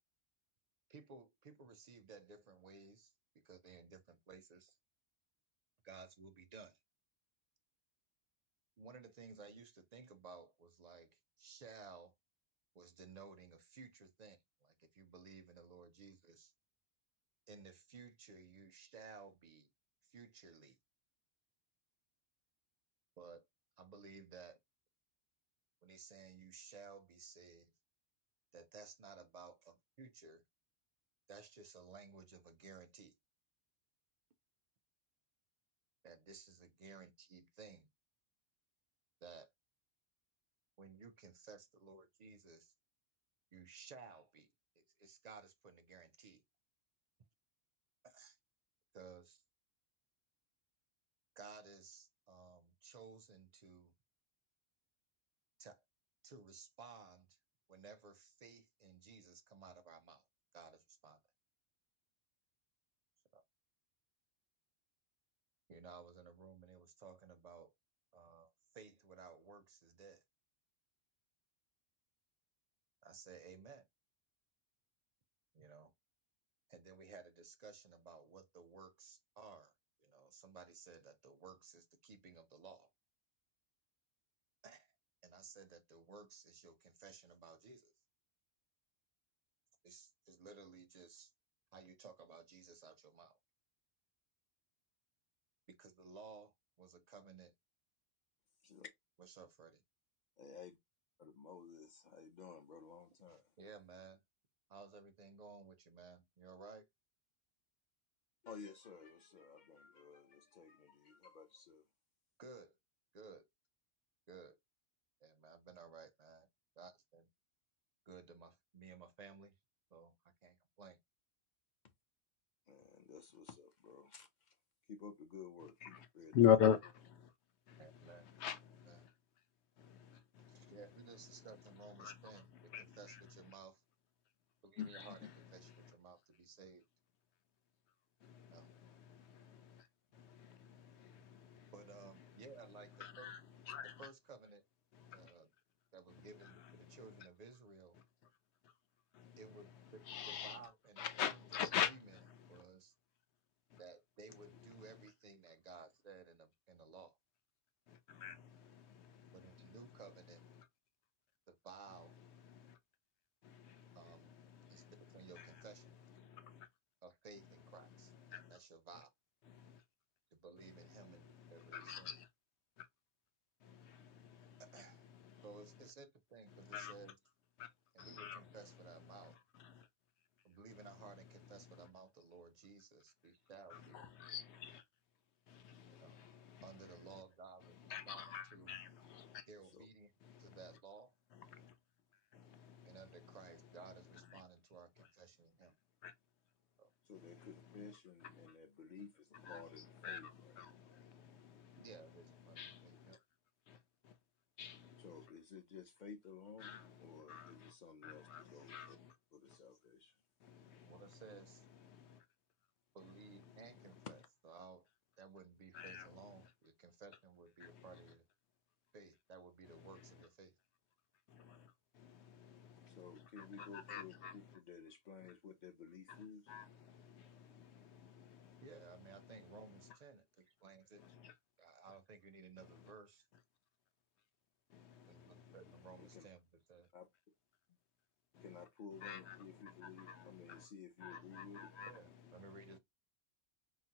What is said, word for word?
people people receive that different ways because they're in different places. God's will be done. One of the things I used to think about was like shall was denoting a future thing. Like if you believe in the Lord Jesus, in the future you shall be futurely. But I believe that when he's saying you shall be saved, that that's not about a future. That's just a language of a guarantee. That this is a guaranteed thing. That when you confess the Lord Jesus, you shall be. It's, it's God is putting a guarantee. Because God is um, chosen to, to, to respond whenever faith in Jesus come out of our mouth. God is responding. So, you know, I was in a room and it was talking about uh, faith without works is dead. I said, amen. You know, and then we had a discussion about what the works are. You know, somebody said that the works is the keeping of the law. And I said that the works is your confession about Jesus. It's, it's literally just how you talk about Jesus out your mouth. Because the law was a covenant. What's up, Freddie? Hey, hey, Brother Moses. How you doing, brother? Long time. Yeah, man. How's everything going with you, man? You all right? Oh, yes, sir. Yes, sir. I've been good. Just taking it easy. How about yourself? Good. Good. Good. Yeah, man. I've been all right, man. God's been good to my me and my family, so I can't complain. Man, that's what's up, bro. Keep up the good work. No, that. Man, man. Yeah, we just discussed in Romans ten. You confess with your mouth, believe in your heart, and confess with your mouth to be saved. No. But um, yeah, like the first, the first covenant uh, that was given to the children of Israel, it was the, the vow and the terms of agreement was that they would do everything that God said in the in the law. But in the new covenant, the vow um, is based on your confession of faith in Christ. That's your vow, to believe in Him and whatever He's saying. So it's, it's interesting because it says, and we will confess with our mouth, believe in our heart and confess with our mouth the Lord Jesus, we shall be. You know, under the law, God will respond to their obedience to that law. And under Christ, God is responding to our confession in Him. So, so that confession and that belief is a part of the faith, right? Yeah, it is a part of the faith. Yeah. So is it just faith alone, or is it something else to go for the salvation? Well, it says believe and confess. So I'll, that wouldn't be faith alone. The confession would be a part of your faith. That would be the works of your faith. So can we go to a scripture that explains what that belief is? Yeah, I mean, I think Romans ten explains it. I don't think you need another verse. Romans ten. I, can I pull one if you believe? I mean, see if you agree with it. Yeah. Let me read it.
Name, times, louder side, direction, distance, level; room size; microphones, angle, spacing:
voice 1, 0.9-4.8 5.8-6.8 8.8-12.1 12.7-16.5 17.5-19.7 20.0-20.8 23.2-23.5 23.8-24.6 25.8-27.7 28.5-30.4 31.3-33.2 36.0-37.9 39.2-39.5 40.8-42.7 43.5-44.5 44.8-46.4 48.0-48.4 48.9-49.4 51.4-53.9 55.6-55.8 56.2-57.4 57.7-60.2 60.5-61.2 63.3-63.4 65.7-67.7 68.1-70.2 73.0-73.9 75.5-75.9 76.7-79.7 80.0-82.9 84.6-84.9 85.2-87.9 89.8-91.3 91.7-93.4 95.7-97.5 99.2-99.8 103.3-104.2 104.7-106.9 112.4-112.8 113.1-113.5 114.3-114.6 115.2-116.5 116.8-117.3 118.1-119.5 119.9-120.1 120.4-121.0 127.8-128.3 128.9-129.0 130.4-133.8 134.6-136.8 138.5-138.7 141.7-143.3 144.0-144.6 145.1-145.5 145.9-148.0 149.4-151.0 151.8-152.0 152.5-152.9 153.8-157.2 159.3-160.4 161.5-162.2 163.9-164.3 164.7-165.9 167.0-168.1 168.5-169.1 170.3-172.1 174.6-175.0 175.4-177.1 177.9-179.4 180.4-184.0 185.9-186.2 186.6-188.2 188.5-188.7 189.5-190.1 190.4-191.1 192.8-195.7 196.8-196.9 201.8-203.2 210.8-211.7 212.9-214.2 214.4-214.9 215.2-218.2 218.9-220.6 228.6-231.0 231.6-233.2 235.1-236.9 241.9-242.8, right 5 dB, 50° right, 0.5 m, -57 dB
voice 2, 100.4-100.8 101.2-103.5 108.4-111.8 122.7-124.6 124.9-126.4 189.7-189.9 197.1-200.2 205.0-208.8 209.3-210.1 222.8-226.4 236.0-236.3 236.9-237.1 238.4-241.7, left 6 dB, 50° left, 0.6 m, -55 dB
voice 3, 126.3-127.3 127.7-129.1 129.8-133.5 134.8-135.9 138.2-144.1 144.9-145.3 146.1-147.3 147.9-148.0 148.6-148.7 149.1-150.7 151.0-152.6 153.7-153.8 154.5-155.1 157.9-160.0 160.5-160.7 161.9-162.8 163.4-166.7 167.4-168.6 169.4-169.8 170.6-172.3 172.8-172.9 173.6-175.9 176.5-177.1 177.6-177.7 178.0-179.9 180.7-181.9 183.7-184.8 185.5-187.2 187.6-189.5 190.2-190.8 191.3-191.8 192.3-194.4 195.0-195.1 196.0-196.1 197.1-197.9 198.2-198.5 199.3-203.2 203.7-204.2 204.6-205.3 206.6-207.7 208.0-209.2 209.5-209.6 210.4-211.4 211.7-212.3 213.1-214.1 215.7-216.5 217.6-218.1 219.7-220.3 221.3-224.6 225.2-225.3 226.1-230.0 231.0-231.3 232.6-232.9 234.7-236.2 238.3-238.6 239.0-240.7 241.0-242.8, left 9 dB, 90° left, 0.9 m, -45 dB
3.9 x 2.0 x 2.8 m
omnidirectional pair, 1.1 m